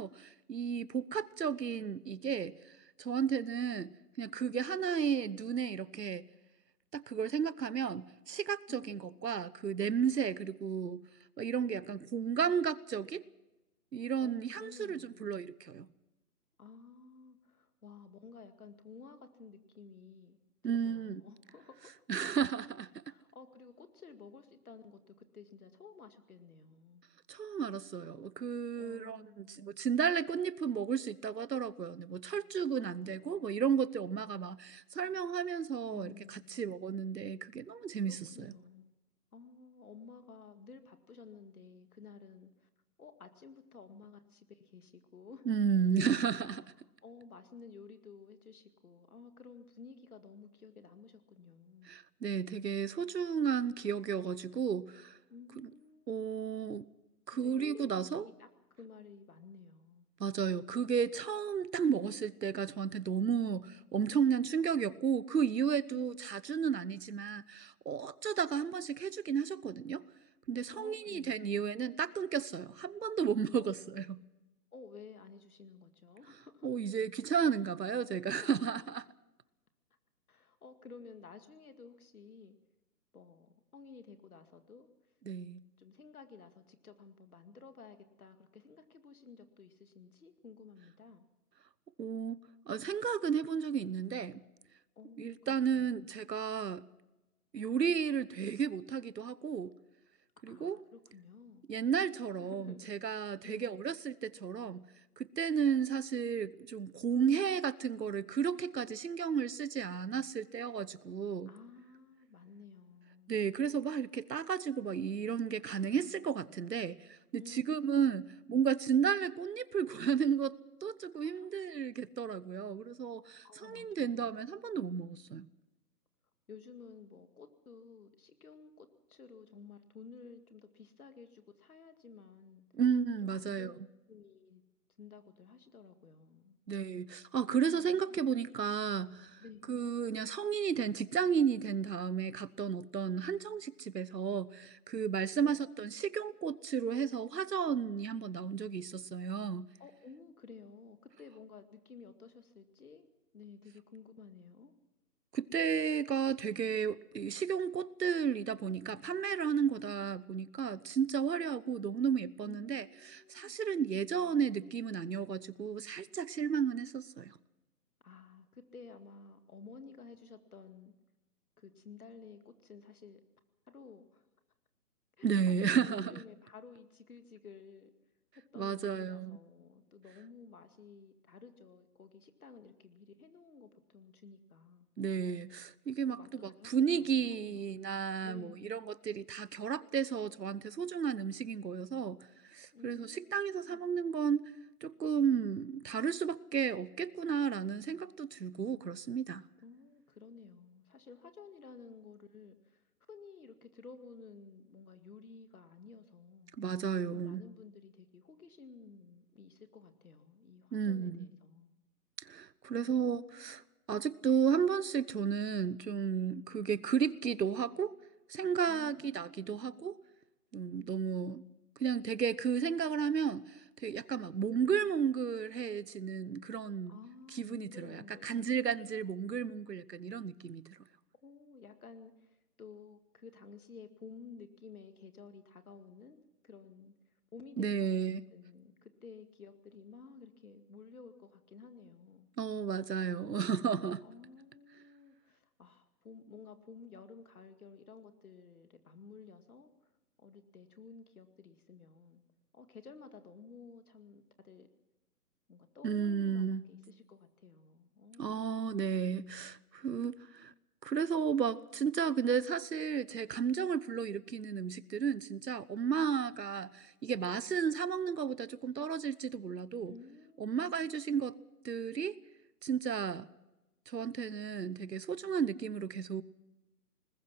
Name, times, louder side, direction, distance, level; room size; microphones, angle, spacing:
voice 1, 0.0-2.6 3.0-6.2 6.9-11.0 11.4-13.2 13.9-15.9 20.6-21.2 22.1-23.0 27.3-38.5 45.5-46.6 51.9-55.2 55.6-55.7 56.1-56.9 57.3-58.3 60.2-70.0 70.5-74.2 76.6-78.8 85.3-85.6 92.0-92.4 92.7-94.4 95.2-96.8 97.5-99.7 100.4-100.8 101.7-104.9 105.2-111.5 113.3-120.5 120.8-125.5 132.7-133.7 136.7-139.4 139.7-149.7 155.3-167.3 175.2-176.1 178.6-179.4 185.0-192.2 192.5-194.4 194.8-199.4 206.6-207.5 210.7-211.3 212.2-213.6 213.9-217.9 218.3-220.0 220.5-221.4 221.8-227.0 227.3-230.8 237.6-238.2 242.4-244.0 255.8-256.6 258.2-260.5 260.8-269.9 270.4-271.3 271.6-272.2 272.6-273.3 273.9-276.2, right 7 dB, 90° right, 1.0 m, -33 dB
voice 2, 8.7-9.9 14.2-15.4 16.6-20.4 20.6-21.9 23.0-27.0 28.7-29.7 32.7-33.6 35.0-35.2 35.9-36.6 38.0-38.9 39.3-42.7 43.0-45.5 46.4-46.7 47.0-51.9 55.3-56.2 57.4-60.1 65.9-66.2 70.7-71.7 73.6-73.7 74.7-76.7 78.3-78.7 80.3-82.5 83.1-84.9 85.8-91.3 95.0-96.2 100.5-101.7 102.4-102.9 103.4-103.7 111.5-113.4 117.4-118.2 121.2-121.5 123.4-124.5 126.5-132.7 133.2-133.8 134.1-134.6 135.0-136.6 137.7-138.7 139.4-139.6 145.4-145.9 149.8-153.1 153.3-154.7 162.4-163.6 168.0-170.9 171.6-173.2 173.7-174.3 175.2-177.9 178.3-184.9 186.1-186.3 186.6-187.8 188.2-188.7 192.7-193.8 199.6-206.5 207.1-211.7 212.8-213.6 218.7-219.8 226.9-229.1 231.2-238.0 238.3-242.3 244.0-249.9 250.2-252.2 252.5-254.7 255.5-258.8 269.9-270.7, left 5 dB, 60° left, 2.2 m, -54 dB
21.0 x 20.0 x 6.2 m
hypercardioid pair, 165°, 48 cm